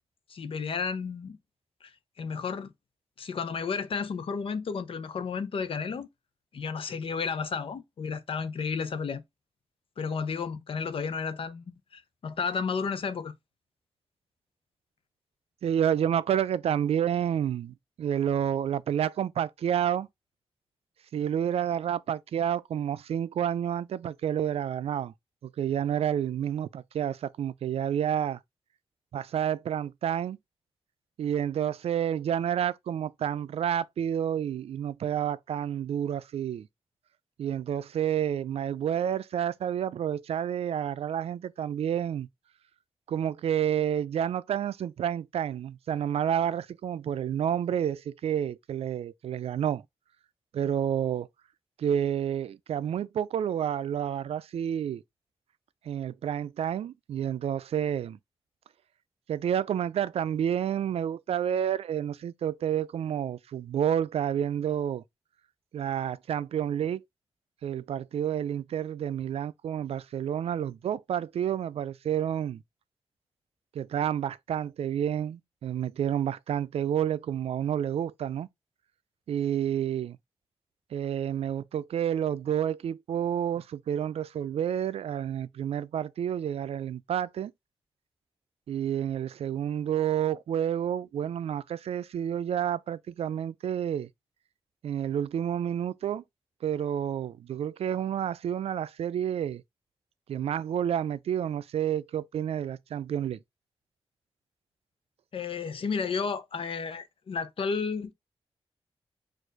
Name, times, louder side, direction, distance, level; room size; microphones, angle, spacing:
voice 1, 0.3-1.4 1.8-1.9 2.2-2.7 3.2-6.1 6.5-9.2 10.0-11.6 11.9-13.3 105.3-108.1, left 5 dB, 65° left, 0.7 m, -32 dB
voice 2, 15.6-20.1 21.1-25.1 25.6-28.4 29.1-30.4 31.2-36.7 37.4-42.3 43.1-49.8 50.5-51.3 51.8-55.0 55.9-58.2 59.3-65.0 65.7-67.0 67.6-72.6 73.7-78.5 79.3-80.2 80.9-87.5 88.7-94.1 94.8-96.2 96.6-99.6 100.3-103.4, right 9 dB, 90° right, 0.4 m, -29 dB
4.5 x 2.5 x 4.5 m
wide cardioid pair, 105°, 10 cm